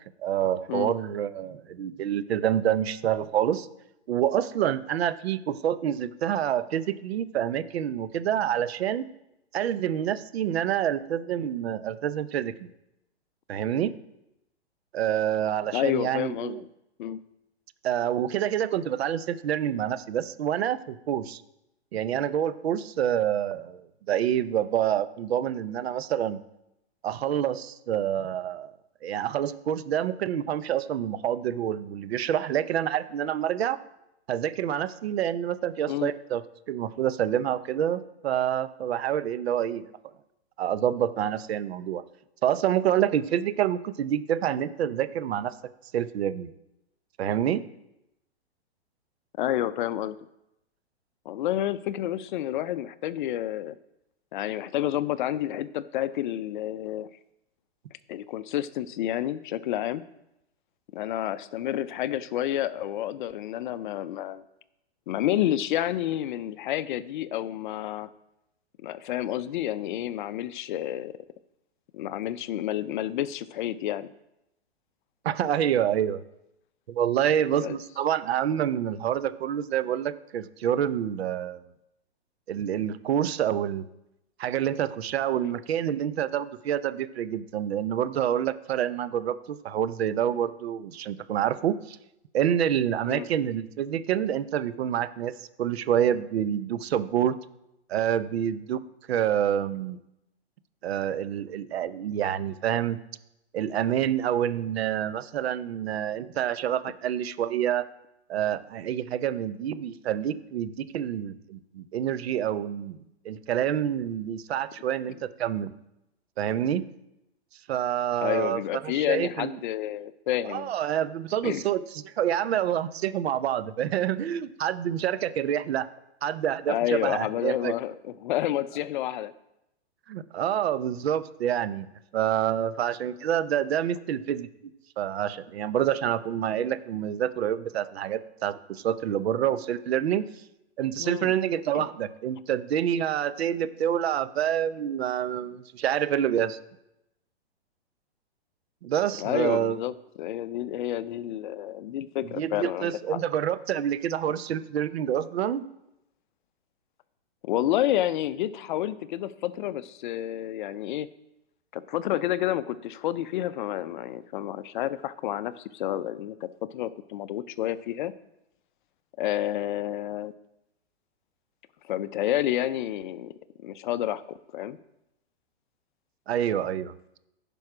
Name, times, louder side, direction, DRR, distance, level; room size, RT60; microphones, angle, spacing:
voice 1, 0.2-3.7 4.1-9.1 9.5-12.7 13.5-13.9 14.9-16.6 17.8-21.4 21.9-26.4 27.0-28.7 29.0-33.8 34.3-36.4 36.7-39.9 40.6-42.0 42.4-45.5 45.9-46.5 47.2-47.6 75.2-76.2 76.9-81.6 82.5-83.8 84.4-92.0 92.3-97.4 97.9-98.8 99.1-100.0 100.8-103.0 103.5-107.8 108.3-113.0 113.2-115.7 116.4-116.8 117.7-119.5 120.5-125.9 126.2-127.7 130.1-131.9 132.1-134.5 135.0-140.3 140.8-146.6 148.8-149.8 152.4-155.7 176.3-176.9, right 10 dB, 70° right, 14 dB, 0.7 m, -27 dB
voice 2, 15.7-16.7 17.0-17.2 35.9-36.1 49.4-50.2 51.3-53.8 54.3-57.1 58.1-60.0 60.9-64.4 65.1-68.1 68.8-71.1 71.9-74.1 77.6-77.8 85.5-85.6 93.0-93.3 118.2-120.7 121.4-121.7 126.7-129.3 141.0-141.4 141.7-141.9 149.2-153.2 157.4-161.1 161.7-168.1 169.2-170.3 171.8-173.3 173.6-174.8, left 12 dB, 50° left, 15 dB, 0.5 m, -29 dB
10.5 x 5.3 x 4.9 m, 0.86 s
hypercardioid pair, 125°, 33 cm